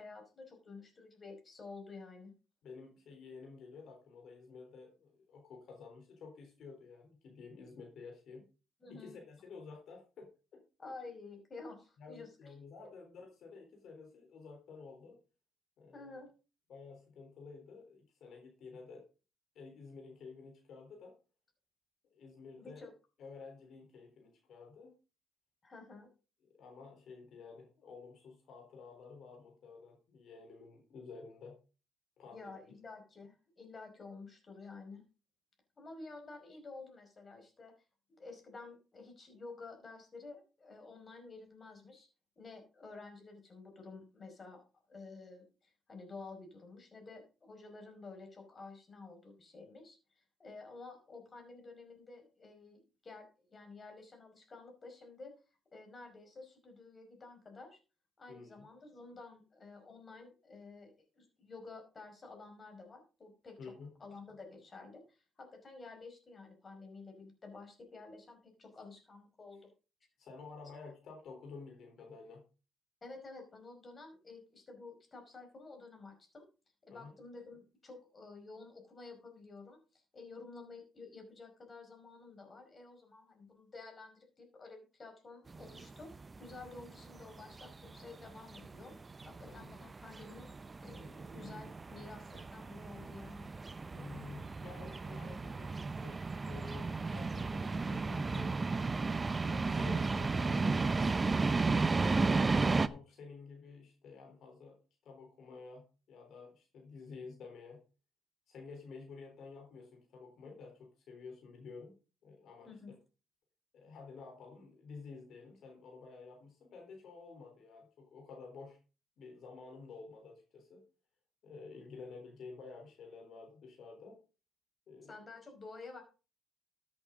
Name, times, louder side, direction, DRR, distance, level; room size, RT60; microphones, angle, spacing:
voice 1, 0.0-2.3 8.8-9.2 10.8-12.3 12.8-12.9 15.9-16.3 22.5-22.9 25.6-26.1 32.3-35.0 35.8-37.7 38.1-42.1 42.3-44.6 44.9-55.3 55.7-57.8 58.2-63.6 64.0-69.7 73.0-76.5 76.9-88.9 89.2-90.5 90.8-93.5 99.8-100.0 112.6-112.9 125.0-126.0, left 3 dB, 35° left, 4 dB, 5.1 m, -51 dB
voice 2, 2.6-8.5 8.9-10.6 12.0-15.2 15.8-16.2 16.7-19.1 19.6-21.2 22.1-22.8 23.2-24.9 26.5-31.6 32.2-32.6 58.3-58.7 63.6-63.9 70.2-72.4 76.9-77.1 89.5-89.7 93.9-99.0 99.5-101.6 102.5-107.8 108.5-112.0 112.2-112.7 113.7-118.8 119.2-120.8 121.4-124.2 124.9-125.1, left 4 dB, 70° left, 2 dB, 3.5 m, -51 dB
sound 1, 85.5-102.9, right 3 dB, 30° right, 0.7 m, -34 dB
13.5 x 8.6 x 3.7 m, 0.33 s
cardioid pair, 90°, 0 cm